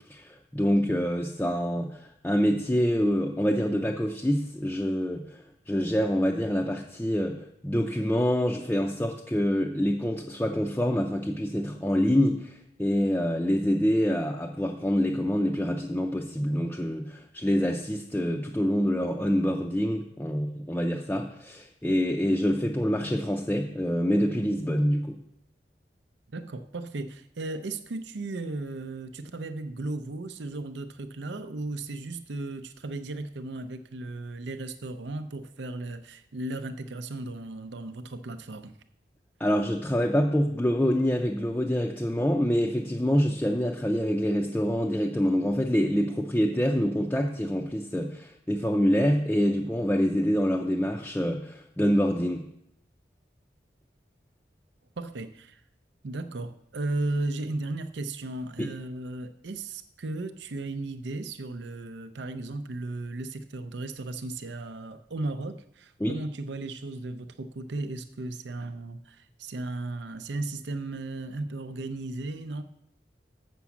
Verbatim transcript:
Donc, euh, c'est un, un métier, euh, on va dire, de back-office. Je, je gère, on va dire, la partie euh, documents. Je fais en sorte que les comptes soient conformes afin qu'ils puissent être en ligne et euh, les aider à, à pouvoir prendre les commandes les plus rapidement possible. Donc, je, je les assiste euh, tout au long de leur onboarding, on, on va dire ça. Et, et je le fais pour le marché français, euh, mais depuis Lisbonne, du coup. D'accord, parfait. Euh, est-ce que tu, euh, tu travailles avec Glovo, ce genre de truc-là, ou c'est juste euh, tu travailles directement avec le- les restaurants pour faire le- leur intégration dans, dans votre plateforme? Alors, je ne travaille pas pour Glovo ni avec Glovo directement, mais effectivement, je suis amené à travailler avec les restaurants directement. Donc, en fait, les, les propriétaires nous contactent, ils remplissent euh, des formulaires et du coup, on va les aider dans leur démarche euh, d'onboarding. Parfait. D'accord. Euh, j'ai une dernière question. Oui. Euh, est-ce que tu as une idée sur le, par exemple, le, le secteur de restauration ici à- au Maroc? Comment Oui. tu vois les choses de votre côté? Est-ce que c'est un, c'est un, c'est un système euh, un peu organisé, non?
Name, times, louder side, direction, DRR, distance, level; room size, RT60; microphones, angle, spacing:
voice 1, 0.1-25.2 39.4-52.5 58.6-58.7 66.0-66.2, equal, 10° left, 1 dB, 0.5 m, -26 dB
voice 2, 26.3-38.7 55.0-55.6 56.0-72.6, right 2 dB, 80° right, 10 dB, 0.6 m, -35 dB
7.1 x 6.1 x 7.1 m, 0.76 s
head